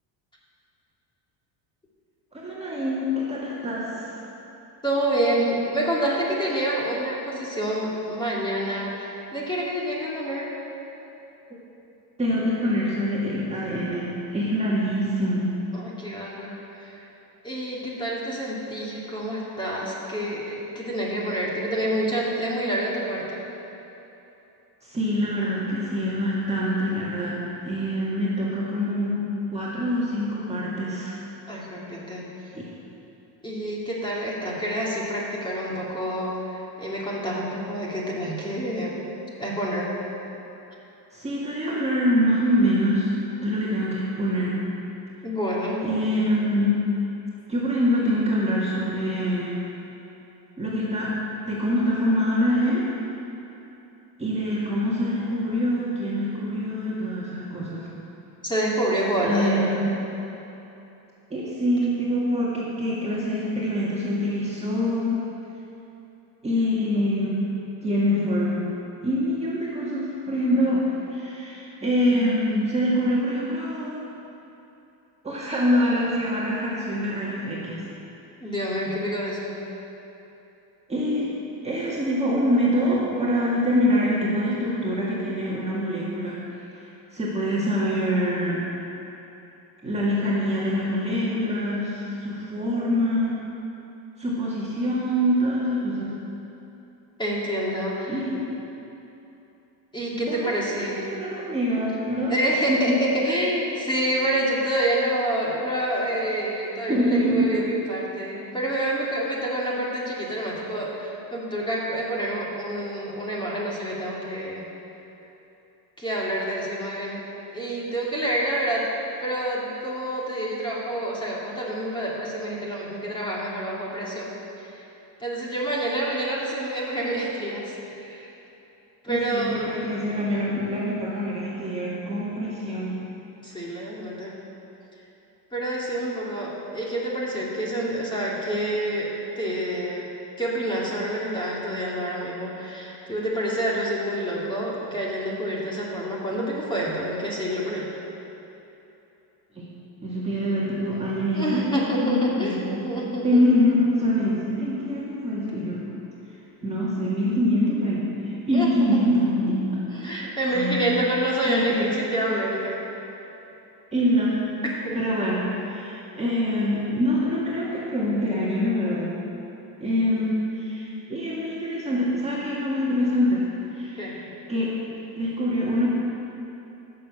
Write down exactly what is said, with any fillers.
Todo bien. Me contaste que tenías una exposición mañana. ¿De qué era que tenías que poner? Tengo que poner sobre el A D N. Es larguísimo. Ay, qué gana. ¿Y qué tal te sentís? ¿Cómo estás? ¿Qué, qué tenés que poner? Tipo, tenés mucha, es muy larga tu parte. Sí, la verdad que sí, es bastante larga. Eh, me toca como cuatro o cinco partes. Ay, jopete. Y ¿Y qué tal estás? ¿Querés así practicar un poco y me contás un poco de qué tenés que exponer? sí, te voy a hablar más o menos de lo que tengo que exponer. Bueno, Em, yo, por ejemplo, tengo que hablar sobre lo que está, de cómo está formado el A D N y de cómo se descubrió, quién descubrió y todas esas cosas. se descubrió por arte de nuevo. Em, y sí, tipo, por qué, qué clase de experimento se utilizó y quiénes fueron. Y un millón de cosas. Por ejemplo, em, se descubrió, por ejemplo, usando algo que se llama refracción de rayos X. Dios mío, qué pico es eso. Y es así tipo un método para determinar el tipo de estructura que tiene una molécula. Se puede saber la lejanía de las moléculas, su forma, su posición y todas esas cosas. Entiendo. Y ¿Y qué te vos tenés que parece? exponer conmigo, ¿verdad? Sí, pero yo todavía no, no, eh, todavía no leí muy bien mi parte. Pero me, me, co- me toca una parte chiquita nomás, tipo, me toca eh, poner un, un- una imagen, no sé qué tengo que, que hablar de esa imagen. Y tengo que leer, la verdad, pero como te digo, yo trabajo, o sea, vos también me, pa- parece, me dijiste lo mismo, que trabajas mejor bajo presión. Entonces yo mañana, mañana recién me voy a poner mis pilas. Y Pero sí, me parece que esa es la, mero- la mejor manera de estudiar con presión. sí, legalmente. Pero decime un poco, ¿y qué te pareció? ¿Qué, sen- o sea, qué te, qué opinas sobre lo que estás estudiando ahora mismo? Tipo, ¿te parece algo así muy loco que hayan descubierto esa forma? ¿Cuándo pico fue esto? ¿En qué siglo por ahí? Ay, eso tiene que ver tipo años y así. No tengo idea sobre eso. ¿En qué año fue eso? Y yo, no sé, mil quinientos por ahí. Mil quinientos. En mil quinientos cuando no sabía ni que Ok, existía América. y no. Pero bueno, em, no, no creo que pregunte años, la verdad. Em, y es muy interesante. ¿Sabes qué es lo más interesante? ¿Qué? Que descubrió una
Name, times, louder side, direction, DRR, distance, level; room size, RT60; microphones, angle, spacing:
voice 1, 2.3-4.2 12.2-15.5 24.8-29.2 29.5-31.2 32.5-32.7 34.4-34.5 41.1-43.1 43.4-44.6 45.8-46.8 47.5-49.6 50.6-51.1 51.4-52.9 54.2-57.9 59.2-59.9 61.3-65.2 66.4-67.5 67.8-68.7 69.0-74.0 75.2-77.8 80.9-81.3 81.6-86.4 87.1-88.7 89.8-93.4 94.2-96.2 98.1-98.4 100.2-102.3 102.7-103.0 106.9-107.5 129.1-133.0 149.6-149.7 150.0-152.8 153.2-155.8 156.6-159.8 160.5-160.8 161.5-161.9 163.9-164.4 164.9-169.1 169.8-173.4 173.7-174.2 174.5-174.7 175.1-175.9, equal, 15° right, -7 dB, 1.8 m, -25 dB
voice 2, 4.8-10.5 15.7-17.1 17.4-23.4 31.5-32.3 33.4-39.0 39.4-39.9 45.2-45.8 58.4-59.8 78.4-79.6 97.2-98.3 99.9-101.0 102.3-114.6 116.0-117.2 117.5-118.9 119.2-124.3 124.6-124.9 125.2-128.3 129.0-129.8 133.4-134.3 135.5-139.1 139.4-140.1 140.4-147.9 151.3-153.4 158.5-159.0 159.9-162.9 164.6-165.0 174.0-174.2, right 1 dB, 10° left, -5 dB, 2.1 m, -27 dB
14.5 x 6.9 x 6.1 m, 3.0 s
cardioid pair, 130°, 46 cm